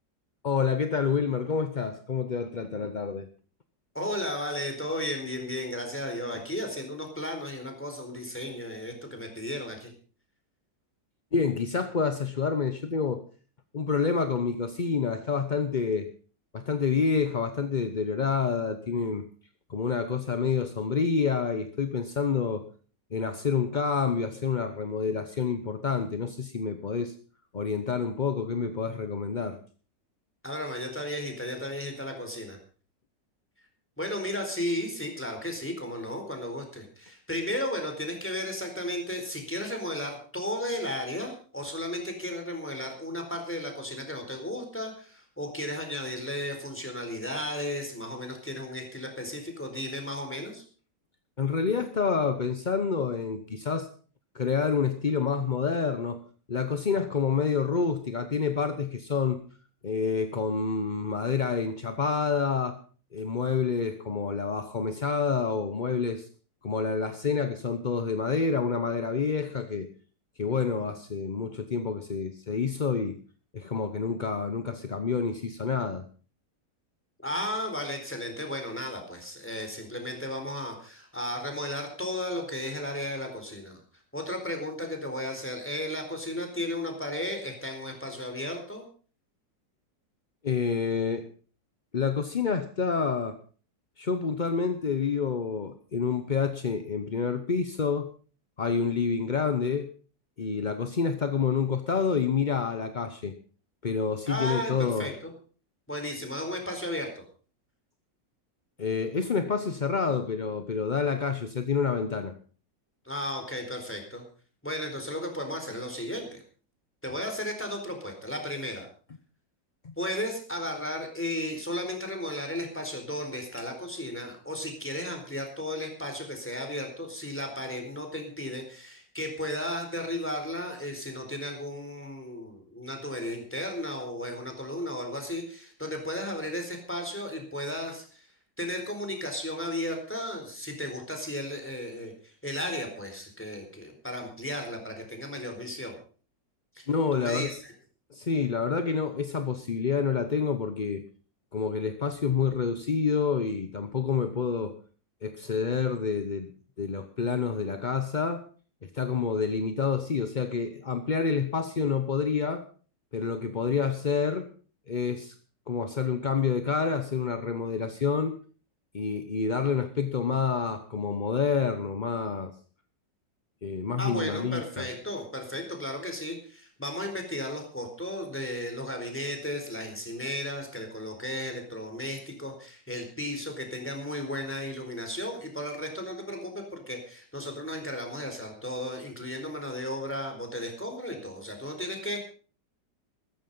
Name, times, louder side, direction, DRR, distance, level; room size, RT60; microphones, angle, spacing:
voice 1, 0.4-3.3 11.3-13.2 13.7-16.1 16.5-19.3 19.7-22.6 23.1-27.1 27.5-29.6 51.4-53.9 54.3-56.2 56.5-59.4 59.8-62.8 63.1-66.3 66.6-69.9 70.4-73.2 73.5-76.1 90.4-91.3 91.9-93.4 94.0-98.1 98.6-99.9 100.4-103.3 103.8-105.1 108.8-112.3 119.8-119.9 146.9-147.5 148.1-151.0 151.5-154.7 155.2-156.5 156.8-158.4 158.8-162.6 163.1-164.5 164.9-165.3 165.7-168.4 168.9-172.5 173.6-174.9, left 5 dB, 35° left, 9 dB, 0.8 m, -28 dB
voice 2, 3.9-9.9 30.4-32.6 34.0-50.6 77.2-83.8 84.1-88.8 104.3-105.3 105.9-107.2 113.0-114.2 114.6-116.4 117.0-118.9 120.0-138.3 138.6-146.0 146.7-147.6 174.0-192.2, left 1 dB, 5° left, 3 dB, 4.3 m, -34 dB
15.0 x 13.5 x 5.5 m, 0.41 s
omnidirectional pair, 1.9 m